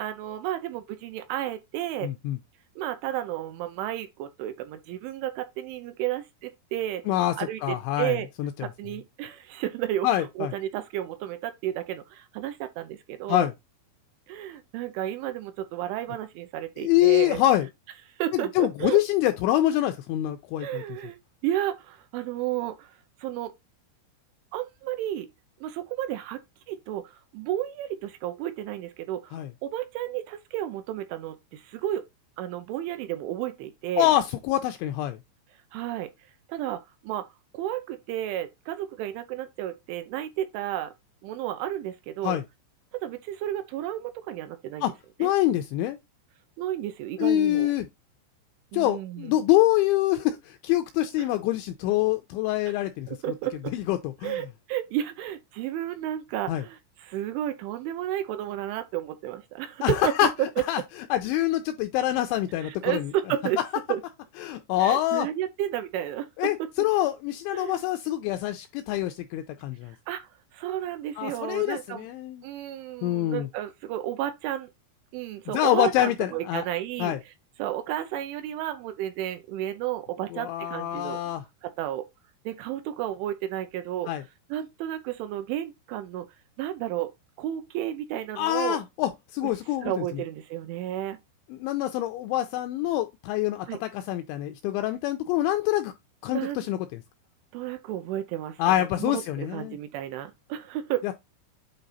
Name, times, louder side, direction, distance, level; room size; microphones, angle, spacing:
voice 1, 0.0-2.1 2.8-7.0 7.4-8.3 8.6-13.5 14.3-17.4 18.2-19.0 20.6-21.2 21.4-22.9 23.2-23.5 24.5-25.3 25.6-26.4 26.7-32.1 32.4-34.1 35.7-36.1 36.5-37.3 37.5-40.9 41.2-42.4 42.9-44.9 45.2-45.3 46.6-47.7 48.7-49.4 51.2-51.3 52.7-52.8 53.1-53.7 54.2-60.3 62.6-63.6 63.9-64.0 64.8-66.7 67.5-67.8 70.1-72.1 72.4-74.7 75.1-77.3 77.6-81.2 81.6-82.1 82.5-86.3 86.6-87.1 87.4-88.8 89.8-91.2 93.7-93.8 96.3-96.7 97.5-101.0, right 12 dB, 80° right, 2.9 m, -32 dB
voice 2, 2.0-2.4 7.1-8.5 10.0-10.5 13.3-13.5 16.8-17.7 18.3-20.8 29.3-29.5 34.0-35.2 42.2-42.4 44.8-44.9 45.2-46.0 47.2-47.9 48.7-53.1 53.7-54.4 56.5-56.6 59.8-60.3 60.7-60.8 61.1-63.1 64.4-65.3 66.4-69.9 71.2-72.5 73.0-73.5 75.5-76.6 77.0-77.2 80.3-81.4 84.1-84.2 88.4-90.0 91.5-95.9 96.2-96.8 98.6-99.8 101.0-101.1, left 14 dB, 85° left, 2.7 m, -25 dB
9.0 x 3.2 x 4.0 m
omnidirectional pair, 5.8 m